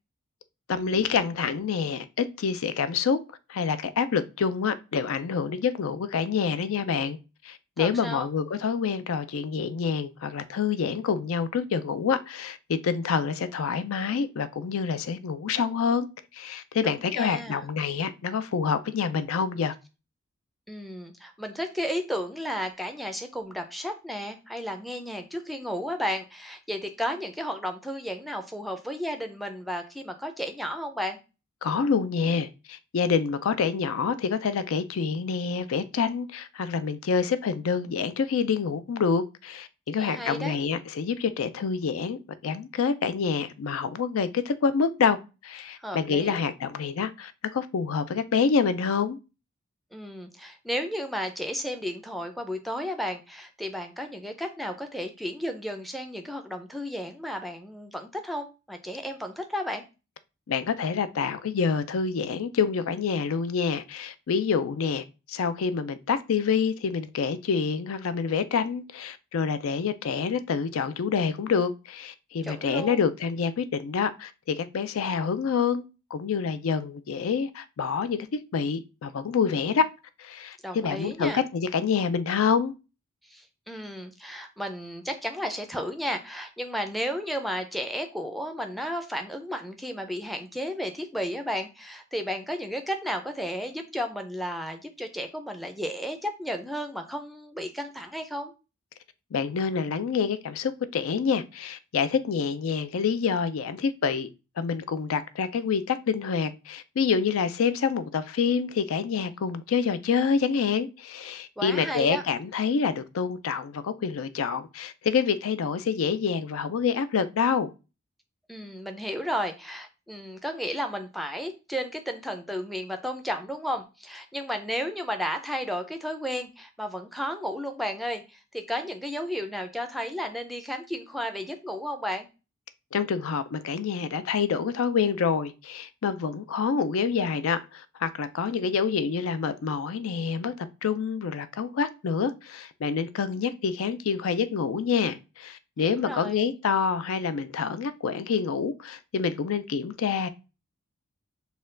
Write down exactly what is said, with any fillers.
Tâm lý căng thẳng nè, ít chia sẻ cảm xúc hay là cái áp lực chung á, đều ảnh hưởng đến giấc ngủ của cả nhà đó nha bạn. Nếu Thật mà mọi sao? người có thói quen trò chuyện nhẹ nhàng hoặc là thư giãn cùng nhau trước giờ ngủ á, thì tinh thần nó sẽ thoải mái và cũng như là sẽ ngủ sâu hơn. Thế bạn Đúng thấy cái hoạt nha. động này á, nó có phù hợp với nhà mình không giờ? Ừm, mình thích cái ý tưởng là cả nhà sẽ cùng đọc sách nè, hay là nghe nhạc trước khi ngủ á bạn. Vậy thì có những cái hoạt động thư giãn nào phù hợp với gia đình mình và khi mà có trẻ nhỏ không bạn? Có luôn nha. Gia đình mà có trẻ nhỏ thì có thể là kể chuyện nè, vẽ tranh hoặc là mình chơi xếp hình đơn giản trước khi đi ngủ cũng được. Những cái Nghe hoạt hay động đấy. này á, sẽ giúp cho trẻ thư giãn và gắn kết cả nhà mà không có gây kích thích quá mức đâu. Bạn Hợp nghĩ là lý. hoạt động này đó, nó có phù hợp với các bé nhà mình không? Ừm, nếu như mà trẻ xem điện thoại qua buổi tối á bạn, thì bạn có những cái cách nào có thể chuyển dần dần sang những cái hoạt động thư giãn mà bạn vẫn thích không? Mà trẻ em vẫn thích đó bạn? Bạn có thể là tạo cái giờ thư giãn chung cho cả nhà luôn nha. Ví dụ nè, sau khi mà mình tắt tivi thì mình kể chuyện hoặc là mình vẽ tranh, rồi là để cho trẻ nó tự chọn chủ đề cũng được. Khi mà Chuẩn trẻ nó luôn. được tham gia quyết định đó, thì các bé sẽ hào hứng hơn, cũng như là dần dễ bỏ những cái thiết bị mà vẫn vui vẻ đó. Thế Đồng bạn muốn ý thử nha. cách này cho cả nhà mình không? Ừm, mình chắc chắn là sẽ thử nha. Nhưng mà nếu như mà trẻ của mình nó phản ứng mạnh khi mà bị hạn chế về thiết bị á bạn, thì bạn có những cái cách nào có thể giúp cho mình là giúp cho trẻ của mình là dễ chấp nhận hơn mà không bị căng thẳng hay không? Bạn nên là lắng nghe cái cảm xúc của trẻ nha, giải thích nhẹ nhàng cái lý do giảm thiết bị và mình cùng đặt ra cái quy tắc linh hoạt. Ví dụ như là xem xong một tập phim thì cả nhà cùng chơi trò chơi chẳng hạn. Khi Quá mà hay trẻ á. cảm thấy là được tôn trọng và có quyền lựa chọn thì cái việc thay đổi sẽ dễ dàng và không có gây áp lực đâu. Ừm, mình hiểu rồi. Ừm, có nghĩa là mình phải trên cái tinh thần tự nguyện và tôn trọng, đúng không? Nhưng mà nếu như mà đã thay đổi cái thói quen mà vẫn khó ngủ luôn bạn ơi, thì có những cái dấu hiệu nào cho thấy là nên đi khám chuyên khoa về giấc ngủ không bạn? Trong trường hợp mà cả nhà đã thay đổi cái thói quen rồi mà vẫn khó ngủ kéo dài đó, hoặc là có những cái dấu hiệu như là mệt mỏi nè, mất tập trung rồi là cáu gắt nữa, bạn nên cân nhắc đi khám chuyên khoa giấc ngủ nha. Nếu Hiểu mà có rồi. ngáy to hay là mình thở ngắt quãng khi ngủ thì mình cũng nên kiểm tra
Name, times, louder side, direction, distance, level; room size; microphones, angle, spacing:
voice 1, 0.7-3.2 3.5-7.2 7.4-19.7 31.6-45.2 45.4-49.2 60.5-75.9 76.1-79.9 80.2-82.7 99.3-104.3 104.6-117.7 132.9-150.3, left 6 dB, 80° left, 0.4 m, -27 dB
voice 2, 7.8-8.3 16.8-17.6 20.7-31.2 39.9-40.6 45.8-46.4 49.9-59.8 72.4-73.0 80.6-81.4 83.2-98.5 111.6-112.2 118.5-132.3 145.8-146.5, equal, ahead, 0.4 m, -33 dB
4.2 x 2.3 x 3.7 m
head